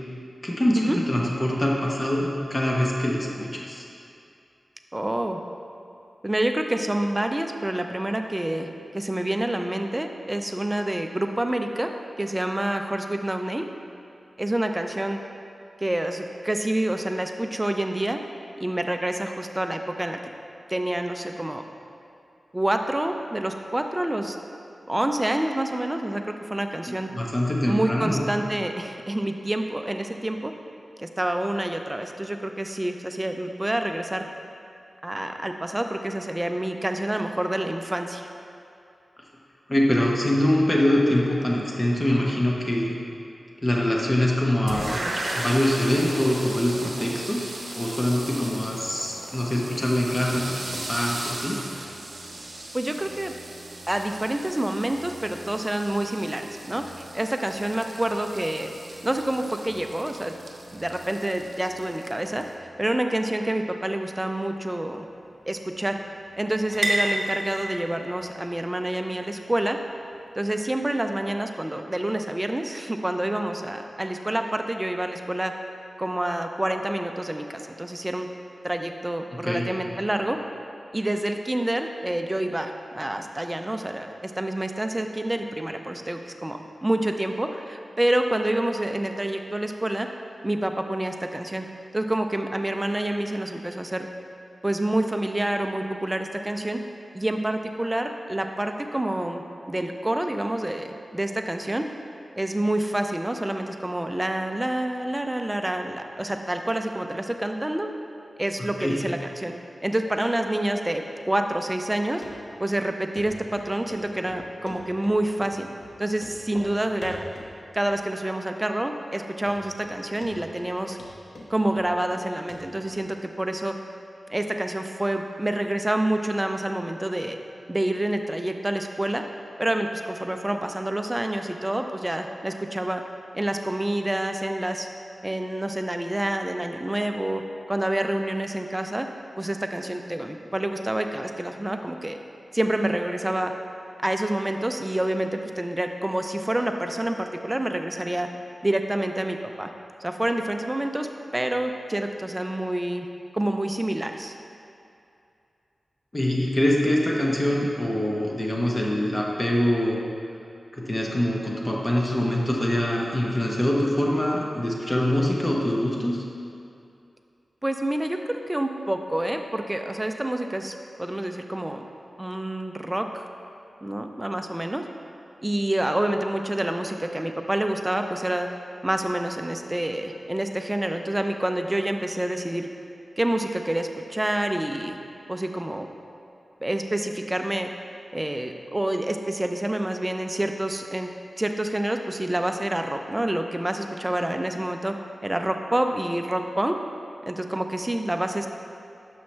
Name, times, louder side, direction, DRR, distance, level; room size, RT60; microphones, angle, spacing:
voice 1, 0.4-3.8 27.1-28.2 39.7-42.9 43.6-44.9 45.3-47.5 47.8-51.6 79.4-79.7 108.8-109.0 156.1-160.0 160.7-166.2, left 1 dB, 25° left, -3 dB, 0.9 m, -24 dB
voice 2, 4.9-5.4 6.2-11.9 12.2-13.7 14.4-15.2 15.8-18.2 18.6-20.2 20.7-21.6 22.5-24.4 24.9-26.2 26.5-27.1 27.7-30.5 31.0-34.3 35.0-38.3 52.7-53.4 53.9-56.8 57.1-58.7 59.0-60.3 60.7-65.0 65.5-66.0 66.4-69.8 70.4-75.5 76.0-78.3 78.6-80.4 80.9-90.1 90.4-91.7 91.9-94.1 94.6-96.8 97.1-99.4 99.7-101.9 102.4-107.9 108.4-109.5 109.8-112.2 112.6-115.7 116.0-117.2 117.7-121.0 121.5-123.7 124.3-127.4 127.7-129.2 129.6-133.0 133.3-134.9 135.2-137.4 137.7-139.1 139.4-142.2 142.5-143.5 144.0-148.3 148.6-149.7 150.0-153.1 153.3-154.3 167.6-171.8 172.2-173.3 173.8-174.8 175.4-178.5 178.8-182.7 183.2-185.0 185.3-185.9 186.6-187.7 188.1-191.1 191.4-194.9 195.2-196.8 197.3-198.5, right 1 dB, 15° right, 5 dB, 0.4 m, -27 dB
sound 1, 44.7-62.5, right 2 dB, 60° right, 0.8 m, -37 dB
sound 2, 63.2-71.1, right 1 dB, 40° right, 1.0 m, -34 dB
Run, 112.2-112.3 112.7-112.8 113.1-113.3 113.5-114.0 114.3-115.1 115.4-115.5 115.8-115.9 116.2-116.7 117.0-117.5 117.8-118.3 118.6-118.7 119.1-119.2 119.5-120.0 120.2-120.7 121.0-122.2 122.5-122.6 122.9-123.0, left 1 dB, 70° left, 1.0 m, -41 dB
7.1 x 5.7 x 3.2 m, 2.6 s
wide cardioid pair, 85°, 0 cm